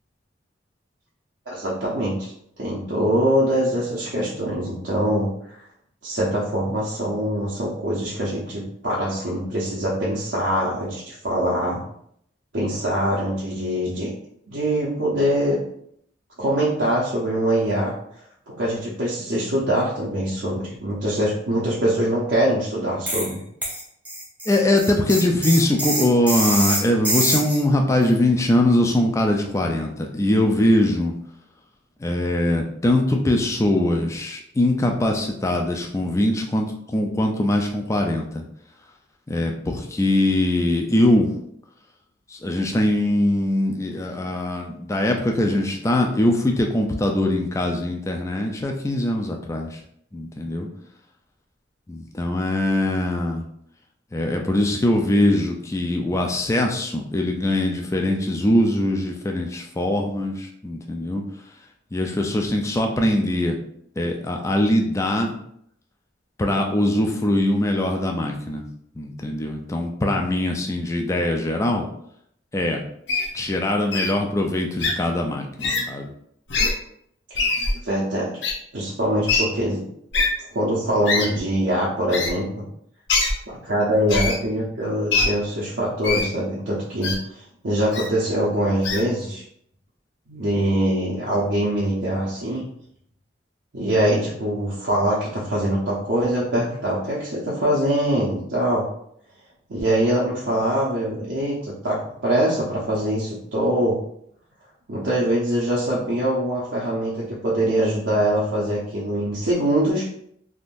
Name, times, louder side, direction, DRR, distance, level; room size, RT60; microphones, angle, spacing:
voice 1, 1.5-2.3 2.6-5.6 6.0-11.8 12.5-14.1 14.5-15.6 16.4-17.9 18.6-23.4 77.3-77.4 77.8-78.3 78.7-79.8 80.5-82.6 83.5-89.4 90.3-92.6 93.7-98.8 99.7-104.0 104.9-110.1, right 1 dB, 75° right, -7 dB, 0.7 m, -23 dB
sound 1, 23.1-23.3 23.6-27.6, right 1 dB, 10° right, 0.7 m, -25 dB
voice 2, 24.5-31.1 32.0-38.4 39.3-41.3 42.3-49.8 50.1-50.7 51.9-53.4 54.1-61.2 61.9-63.6 64.0-65.4 66.4-68.6 69.0-71.9 72.5-72.8 73.3-76.1, left 1 dB, 15° left, 2 dB, 0.3 m, -22 dB
Wild animals, 73.1-73.3 73.9-74.1 74.8-74.9 75.6-75.8 76.5-76.7 77.3-77.7 78.4-78.5 79.3-79.4 80.1-80.3 81.1-81.3 82.1-82.3 83.1-83.3 84.1-84.4 85.1-85.3 86.0-86.3 87.0-87.2 87.9-88.1 88.8-89.0, left 3 dB, 70° left, 0.6 m, -22 dB
3.6 x 2.5 x 2.5 m, 0.70 s
head